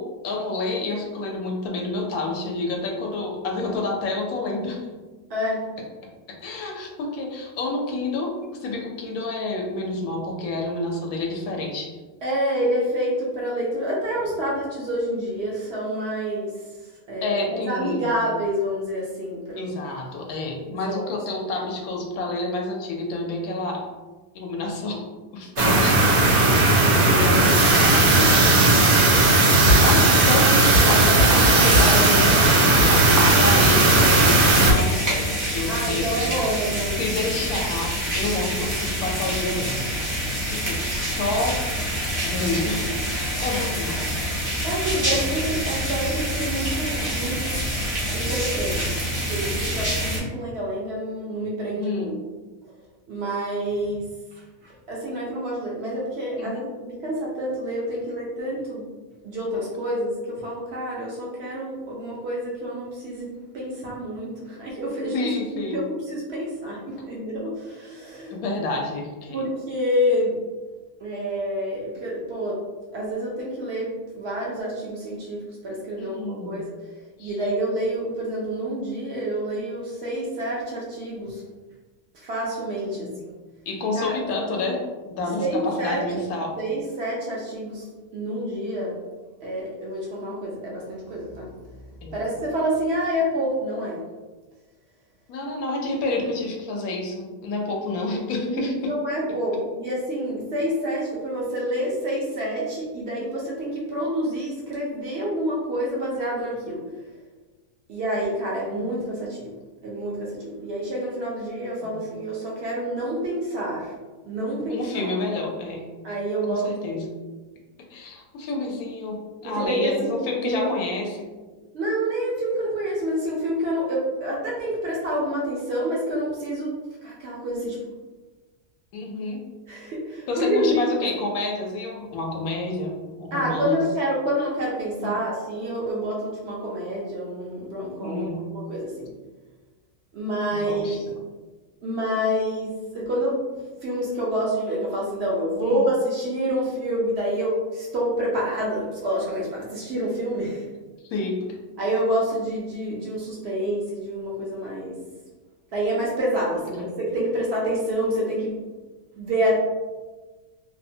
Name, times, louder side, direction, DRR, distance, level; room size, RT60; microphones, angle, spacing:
voice 1, 0.0-4.8 6.0-11.9 17.2-18.1 19.6-23.8 24.3-25.0 25.3-26.6 27.0-29.4 29.8-39.8 40.5-41.6 42.2-42.9 43.4-44.5 45.2-45.3 51.7-52.2 56.4-56.7 65.1-65.8 68.3-69.4 76.0-76.7 77.2-77.4 82.9-83.2 83.7-86.6 92.0-92.2 95.3-99.0 99.3-99.4 111.8-112.0 114.7-115.9 116.5-117.1 117.9-121.3 128.9-129.5 130.3-133.8 135.0-135.2 138.0-138.5 140.5-141.2 145.6-145.9 150.5-150.6 151.1-151.4 156.7-157.0, left 2 dB, 80° left, 0 dB, 1.0 m, -29 dB
voice 2, 5.3-5.7 12.2-16.5 17.1-19.7 20.7-21.0 35.7-37.0 44.6-47.6 48.1-49.0 49.3-52.2 53.1-54.1 54.6-58.8 59.2-63.3 63.5-68.3 69.3-70.4 71.0-72.6 72.9-76.7 77.2-81.4 82.1-83.1 83.9-84.2 85.4-86.0 86.6-87.8 88.1-89.0 89.4-91.5 92.1-94.0 98.4-106.8 107.9-109.5 109.8-113.9 114.3-115.2 116.0-117.0 119.4-120.7 121.7-126.7 127.0-127.8 129.7-130.8 133.3-139.1 140.1-141.0 141.8-143.4 143.8-150.6 151.8-155.0 155.7-158.5 159.2-159.6, equal, 65° right, -4 dB, 0.7 m, -28 dB
sound 1, 25.6-34.7, right 2 dB, 80° right, 1.1 m, -16 dB
sound 2, 33.0-50.2, equal, 25° right, 0.4 m, -27 dB
2.8 x 2.1 x 2.6 m, 1.3 s
omnidirectional pair, 1.5 m